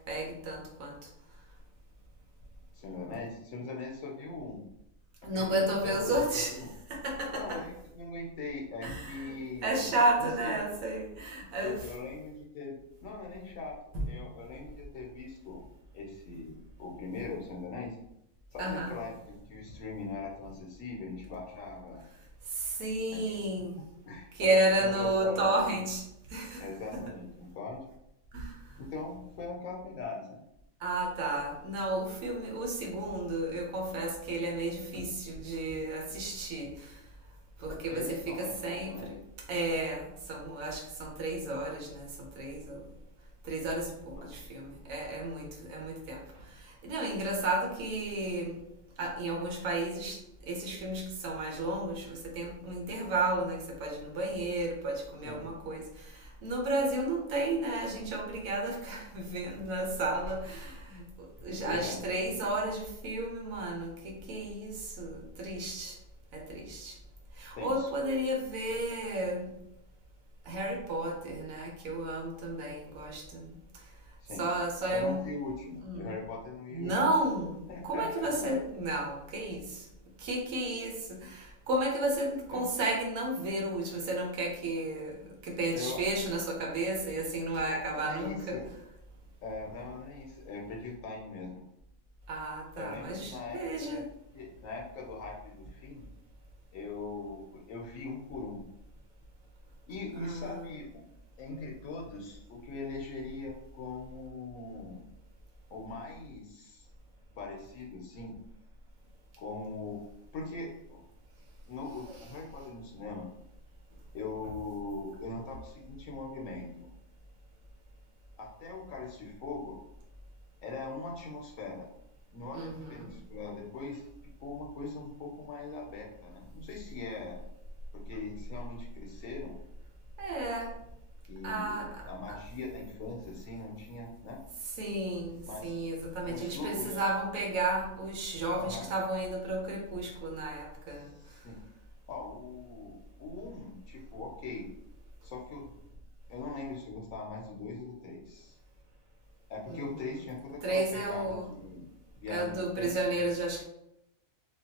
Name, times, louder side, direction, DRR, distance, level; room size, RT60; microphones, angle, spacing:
voice 1, 0.1-0.9 5.2-6.6 6.9-7.6 8.8-11.9 13.9-14.1 18.6-19.0 22.6-23.8 24.3-26.0 26.3-26.7 26.9-27.1 28.3-28.5 30.8-36.9 37.6-39.1 39.5-42.1 42.4-42.8 43.4-46.2 46.8-48.6 49.0-50.2 50.5-66.0 66.3-66.9 67.4-69.5 70.5-73.6 74.3-75.2 75.8-76.2 76.7-79.8 80.2-85.2 85.4-88.6 92.3-94.1 100.1-100.7 112.1-112.3 122.5-123.2 130.2-130.7 131.4-132.4 134.6-141.1 149.7-150.3 150.6-151.6 152.3-153.6, right 1 dB, 80° right, 0 dB, 1.2 m, -33 dB
voice 2, 2.7-4.6 5.3-6.7 7.3-10.6 11.6-13.8 14.0-15.6 15.9-18.0 18.5-22.0 23.1-23.4 24.1-25.5 26.6-27.8 28.8-30.4 37.9-39.1 44.1-44.3 55.2-55.4 61.6-62.0 67.5-67.9 74.2-74.5 74.9-76.9 77.7-78.6 82.5-82.6 85.7-86.0 87.7-88.7 89.4-91.6 92.7-94.0 94.3-96.0 96.7-98.6 99.9-100.9 101.4-105.0 105.7-106.9 107.4-108.3 109.4-110.0 110.3-111.0 111.7-113.3 114.1-116.9 118.4-119.8 120.6-121.9 122.3-124.1 124.4-127.4 128.1-129.5 131.3-134.4 135.5-135.7 136.3-137.0 138.5-138.9 141.0-141.6 142.1-144.7 145.2-145.6 146.3-148.6 149.5-151.9 152.2-152.9, left 3 dB, 75° left, 0 dB, 1.0 m, -41 dB
3.3 x 2.4 x 2.8 m, 0.81 s
omnidirectional pair, 1.4 m